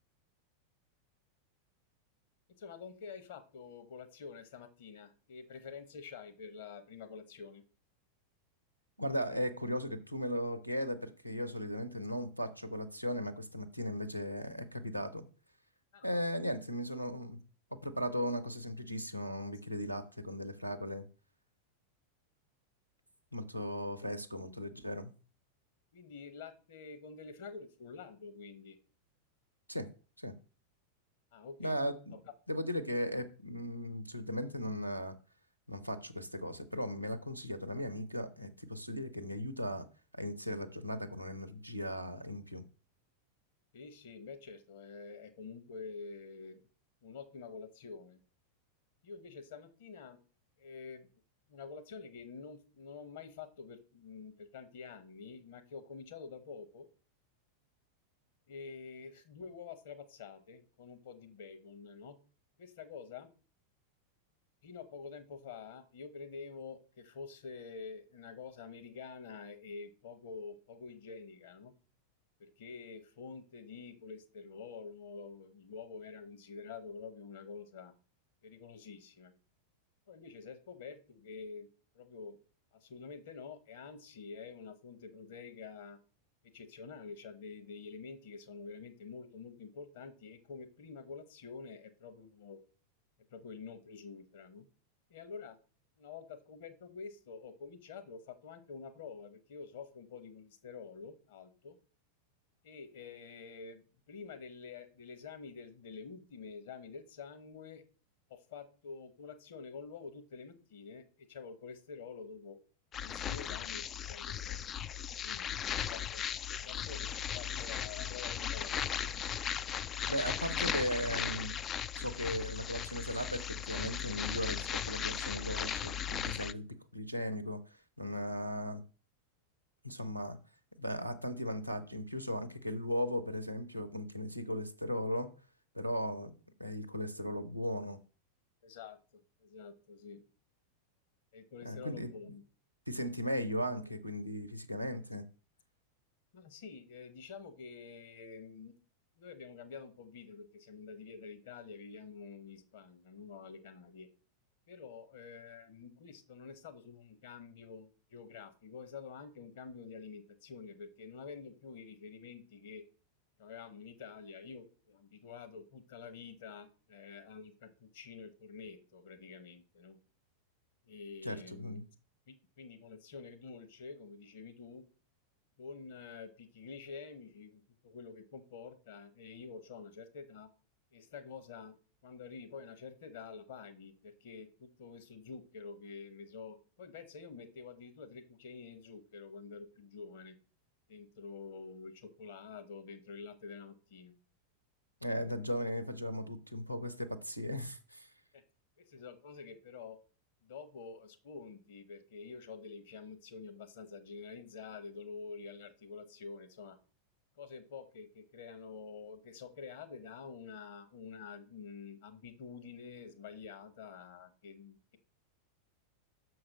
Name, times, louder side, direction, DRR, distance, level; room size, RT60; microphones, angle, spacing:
voice 1, 2.6-7.6 15.9-16.1 16.5-16.6 24.0-24.1 25.9-28.8 31.3-32.2 43.7-46.7 47.0-48.2 49.0-50.2 50.6-51.1 51.5-56.9 58.5-62.2 62.6-63.3 64.6-71.7 72.4-77.9 78.4-79.3 80.1-81.7 81.9-82.4 82.7-86.0 86.4-92.6 93.3-94.7 95.1-95.6 96.0-101.8 102.6-107.8 108.3-112.6 113.0-114.6 115.2-115.5 115.9-116.3 116.6-119.1 138.6-140.2 141.3-142.4 146.3-148.7 149.2-154.1 154.7-162.8 163.4-170.0 170.8-171.8 172.3-174.8 175.6-180.5 180.9-181.8 182.0-190.3 190.9-194.1 198.3-198.4 198.8-200.0 200.4-206.8 207.4-215.0, left 5 dB, 55° left, 10 dB, 1.2 m, -48 dB
voice 2, 9.0-15.2 16.0-17.4 17.8-21.0 23.3-25.1 29.7-29.9 30.2-30.3 31.6-32.1 32.5-35.2 35.7-39.9 40.1-42.6 120.1-121.6 122.0-127.6 128.0-128.8 129.8-130.4 130.8-135.3 135.7-136.3 136.6-138.0 141.6-142.1 142.9-145.3 171.2-171.9 195.0-198.1, equal, 90° right, 6 dB, 0.7 m, -37 dB
sound 1, 112.9-126.5, left 9 dB, 25° left, 0.3 m, -37 dB
6.3 x 4.6 x 6.4 m, 0.38 s
figure-of-eight pair, 90°, 0 cm